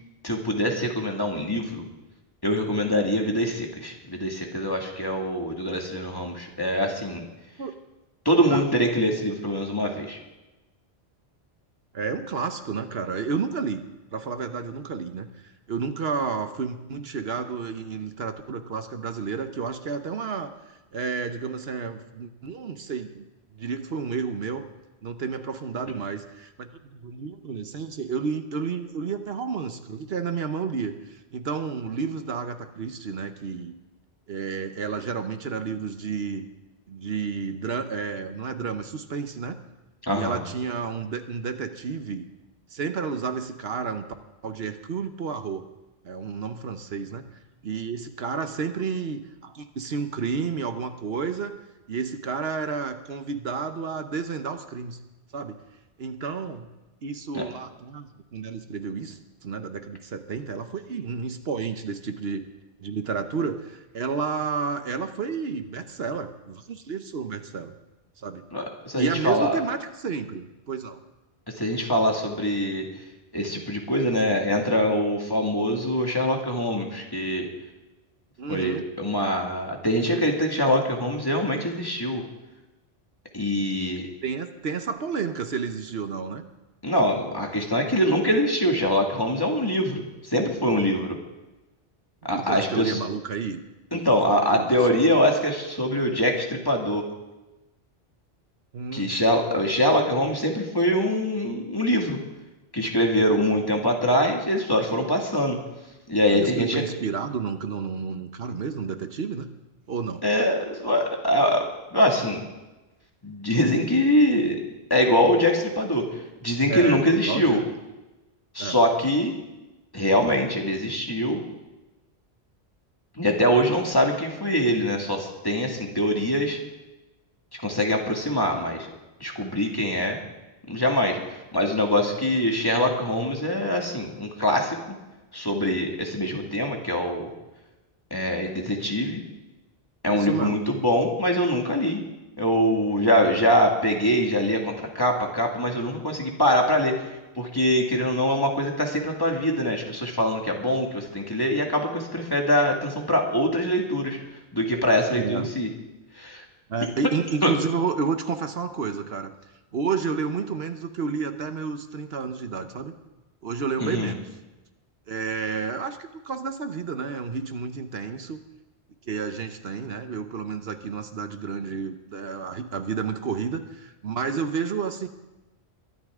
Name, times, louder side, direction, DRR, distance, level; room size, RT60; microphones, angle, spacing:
voice 1, 0.2-1.9 2.4-7.2 8.3-10.2 40.1-40.4 57.3-57.4 68.5-69.6 71.6-72.9 73.3-77.5 78.5-82.2 83.3-84.1 86.8-91.2 92.2-93.0 93.9-97.0 98.9-102.2 102.7-105.6 106.1-106.8 110.2-111.6 111.9-112.4 113.2-114.6 114.9-117.6 118.5-119.4 119.9-121.4 123.2-126.6 127.6-128.9 129.2-130.2 130.7-135.0 135.3-137.3 138.1-139.2 140.0-142.0 142.4-146.9 147.4-154.2 154.5-155.7 156.2-156.4 157.4-157.5 163.8-164.1, equal, 20° left, 1 dB, 2.1 m, -23 dB
voice 2, 11.9-23.3 23.5-24.7 25.0-33.7 34.3-36.5 36.9-39.6 40.1-42.3 42.7-44.1 44.4-45.6 46.0-51.6 51.9-55.0 55.3-55.6 56.0-56.7 57.0-62.5 62.8-67.7 68.2-68.4 69.0-71.0 78.4-78.8 84.2-86.4 92.2-93.6 93.9-95.0 98.7-99.1 106.3-109.5 109.9-110.2 116.7-117.7 118.6-118.8 140.1-140.6 155.1-155.5 156.7-159.3 159.7-162.9 163.4-164.3 165.1-168.4 169.1-175.1, right 5 dB, 75° right, 9 dB, 1.1 m, -31 dB
22.5 x 12.5 x 3.7 m, 1.0 s
omnidirectional pair, 1.1 m